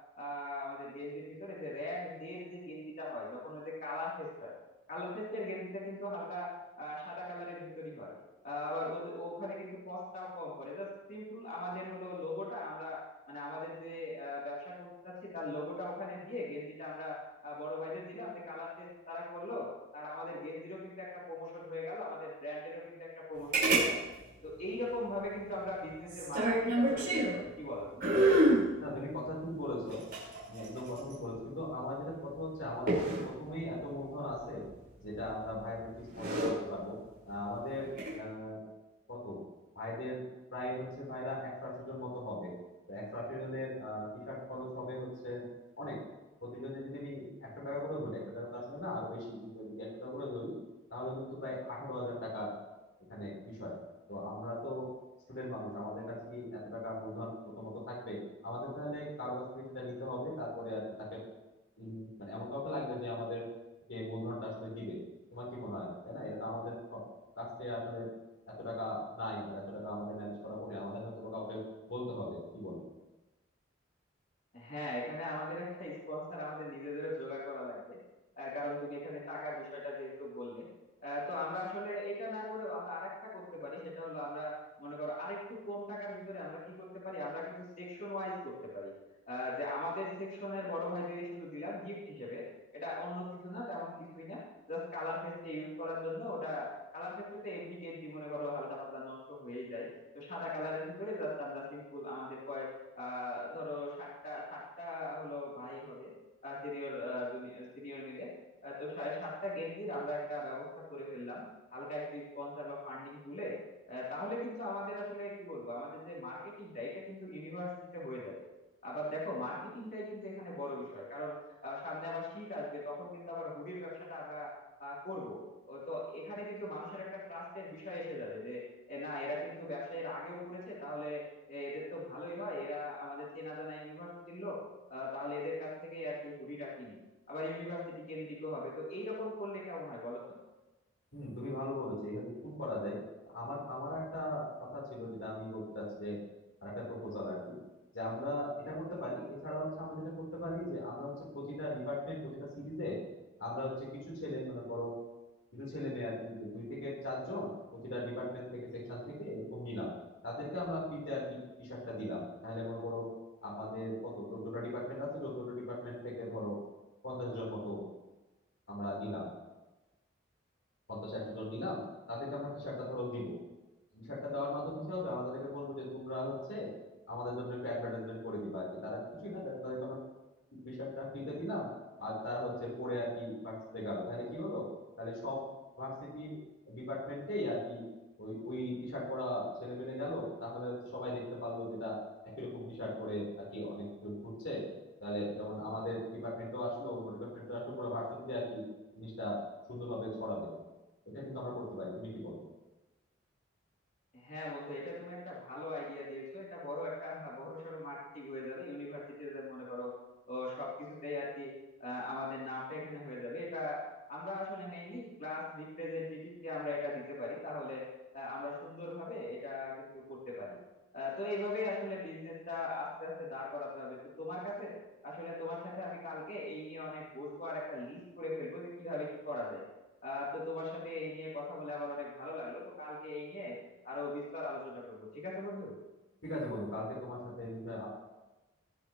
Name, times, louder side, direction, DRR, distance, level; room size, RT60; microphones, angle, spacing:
voice 1, 0.2-4.5 4.9-6.5 6.8-8.1 8.4-24.1 24.4-28.1 74.5-78.0 78.4-80.7 81.0-84.5 84.8-88.9 89.3-92.4 92.7-94.4 94.7-99.9 100.1-102.7 103.0-106.1 106.4-108.3 108.6-111.4 111.7-113.6 113.9-118.3 118.8-121.4 121.6-124.5 124.8-125.4 125.7-134.6 134.9-137.0 137.3-140.4 204.1-209.9 210.3-211.5 211.8-213.8 214.1-217.8 218.1-220.6 220.9-224.7 225.0-229.6 230.0-233.6 233.8-235.7, left 1 dB, 40° left, -7 dB, 3.8 m, -40 dB
sound 1, 23.5-23.9 24.1-24.2 26.1-27.4 28.0-28.6 29.9-31.1 32.9-33.3 35.1-35.5 36.0-36.5 37.8-38.2, right 1 dB, 50° right, 5.4 m, -28 dB
voice 2, 28.8-30.0 30.5-34.7 35.0-37.0 37.2-38.6 39.1-39.4 39.7-40.2 40.5-42.6 42.9-45.5 45.8-46.0 46.4-50.5 50.9-52.5 53.1-53.7 54.1-54.9 55.3-61.2 61.8-63.5 63.9-65.0 65.3-67.0 67.4-68.1 68.5-72.8 141.1-143.0 143.3-146.2 146.6-147.6 147.9-153.0 153.4-155.0 155.5-159.9 160.2-163.1 163.4-166.6 167.0-167.9 168.7-169.3 170.9-171.8 172.1-173.4 173.9-176.7 177.1-180.0 180.5-181.7 182.0-184.7 185.0-185.5 185.8-186.4 186.7-187.9 188.2-194.7 195.0-198.6 198.9-199.4 199.7-200.5 201.1-202.4 236.2-237.9, left 1 dB, 85° left, -5 dB, 4.6 m, -39 dB
23.0 x 8.4 x 3.3 m, 1.1 s
head